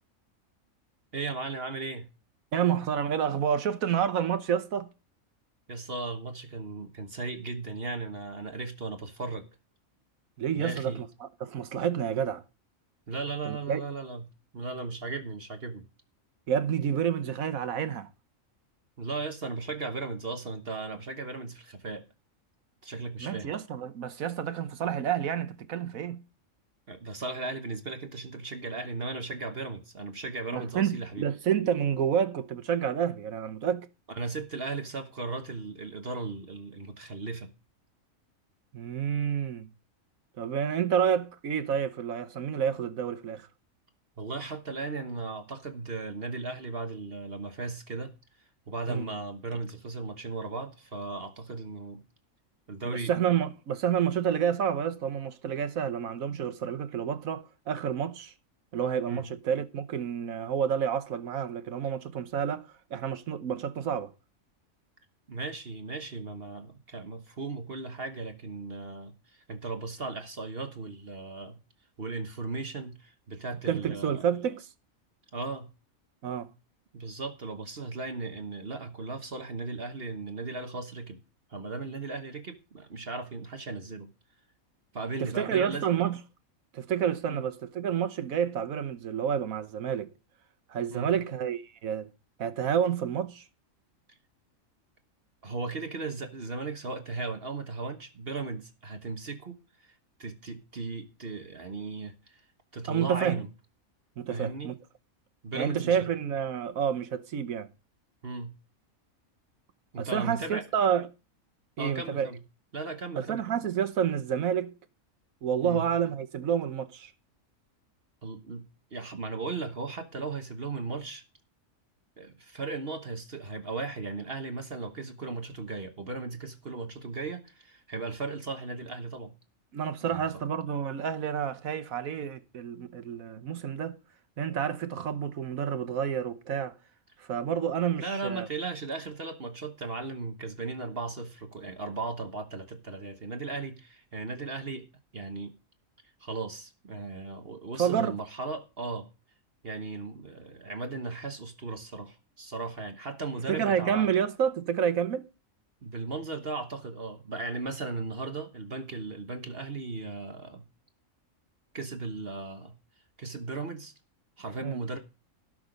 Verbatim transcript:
ايه يا معلم عامل ايه؟ يا محترم، ايه الاخبار؟ شفت النهارده الماتش يا اسطى؟ يا اسطى الماتش كان كان سيء جدا، يعني انا انا قرفت وانا بتفرج. ليه يا يا اسطى؟ ده في اخي، مصلحة ده في مصلحتنا يا جدع. لا لا لا انت لا لا لا متضايق؟ لا لا لا لا مش عاجبني مش عاجبني. يا ابني دي بيراميدز خايف على عينها. لا يا اسطى انا بشجع بيراميدز اصلا، انت انا بشجع بيراميدز في الخفاء. انت شكلك مش ماشي يا فاهم. اسطى، بس يا اسطى ده كان في صالح الاهلي، يعني انت بتتكلم في ايه؟ ده صالح الاهلي بالنسبه لك انت عشان انت بتشجع الاهلي، انما انا بشجع بيراميدز، انا بشجع بيراميدز بس اصيل انت يا حبيبي. بس انت من جواك كنت بتشجع الاهلي، يعني انا متاكد. انا سبت الاهلي بسبب قرارات ال- الاداره ال- ال- المتخلفه. امم طب يعني انت رايك ايه طيب في اللي هيحصل؟ مين اللي هياخد الدوري في الاخر؟ والله حتى الآن أنا أعتقد النادي الأهلي بعد ال- لما فاز كده، وبعد امم ما بيراميدز خسر ماتشين ورا بعض، فأعتقد إنه بس الدوري. احنا الم... بس احنا الماتشات اللي جايه صعبه يا اسطى، هم الماتشات اللي جايه سهله، ما عندهمش غير سيراميكا كليوباترا اخر ماتش، اللي هو هيبقى الماتش مم. الثالث، ممكن هو ده اللي يعصلك معاهم، لكن هم ماتشاتهم سهله. احنا ماتش- ماتشاتنا صعبه. ماشي ماشي، ما ما كمفهوم وكل حاجة، لكن آه، أنت لو بصيت على الإحصائيات وال آه، والإنفورميشن بتاعت ال التكتكس والفاكتكس. آه اه. بالظبط، لو بصيت هتلاقي إن إن لا كلها في صالح النادي الأهلي، إن النادي الأهلي خلاص ركب، فما دام النادي الأهلي ركب مش هيعرف، محدش هينزله. فقابلني بقى تفتكر يا بير اسطى لازم. الماتش تفتكر استنى بس تفتكر الماتش الجاي بتاع بيراميدز اللي هو هيبقى مع الزمالك، هي مم. الزمالك هي... هيتهاون في الماتش؟ هو كده كده الز- الزمالك سواء تهاون او ما تهاونش بيراميدز هتمسكه. ت ت ت ت يعني اه، تطلع متفاهم. عينه. متفاهم فاهمني؟ متفاهم. يعني انت بيراميدز مش شايف هت... ان اه مش هتسيب يعني؟ مم. انت بس انا حاسس يا متابع؟ اسطى. اه ايه كمل متابع كمل، ايه؟ لا لا كمل بس انا كمل. حاسس يا اسطى ان الزمالك، والله مم. اعلم، هيسيب لهم الماتش. ال- يا ح- ما انا بقول لك اهو، حتى لو هيسيب لهم الماتش فرق النقط هيست... هيبقى واحد، يعني الاهلي مثلا لو كسب كل ماتشاته الجايه وبيراميدز كسب كل ماتشاته الجايه، هيبقى الفرق لصالح النادي الاهلي طبعا. ما انا بصراحه يا يعني اسطى صح. برضه الاهلي انا خايف عليه ال- الموسم ده، لان انت عارف في تخبط ومدرب اتغير وبتاع، فبرضه انا لا مش. لا ما تقلقش، ده اخر ثلاث ماتشات يا معلم كسبانين اربعة صفر، كو- يعني اربعة اربعة ثلاثة ثلاثة. النادي الاهلي، يعني النادي الاهلي يعني خلاص آه وصل فجر. للمرحله اه يعني آه، عماد النحاس اسطوره الصراحه الصراحه، يعني حتى المدرب تفتكر هيكمل بتاع. يا اسطى؟ تفتكر هيكمل؟ بالمنظر ده اعتقد اه بقى، يعني مثلا النهارده البنك ال- البنك الاهلي آه، كسب ال آه، كسب بيراميدز حرفيا مم. بمدرب.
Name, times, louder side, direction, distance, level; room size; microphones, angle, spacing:
voice 1, 1.1-2.1 5.7-9.5 10.5-11.0 13.1-15.8 19.0-22.1 22.8-23.5 26.9-31.3 34.1-37.5 44.2-48.1 48.7-52.0 52.7-53.1 59.1-59.3 65.3-71.6 72.0-74.2 75.3-75.7 76.9-81.2 81.5-84.1 84.9-85.9 87.3-87.4 90.9-91.1 95.4-102.4 102.7-103.5 104.3-104.7 105.4-106.1 108.2-108.6 109.9-110.6 111.8-112.4 112.7-113.4 115.6-115.9 118.2-121.2 122.2-129.4 130.1-130.2 137.9-144.9 145.1-145.5 146.2-149.1 149.6-154.1 155.8-160.7 161.7-162.8 163.2-163.9 164.4-165.0, right 3 dB, 45° right, 1.4 m, -36 dB
voice 2, 2.5-4.9 10.4-12.4 13.4-13.8 16.5-18.1 23.2-26.2 30.5-33.9 38.7-39.7 40.4-43.5 48.9-49.0 52.9-58.3 58.7-64.1 73.7-74.7 76.2-76.5 85.2-86.2 86.7-90.1 90.7-92.1 92.4-93.4 102.9-103.4 104.2-104.8 105.5-107.7 110.0-111.1 111.8-112.3 113.2-114.7 115.4-117.1 129.7-134.0 134.4-136.7 137.2-138.5 147.8-148.2 153.5-155.3 164.6-164.8, right 8 dB, 80° right, 1.4 m, -29 dB
16.0 x 6.4 x 5.2 m
omnidirectional pair, 1.4 m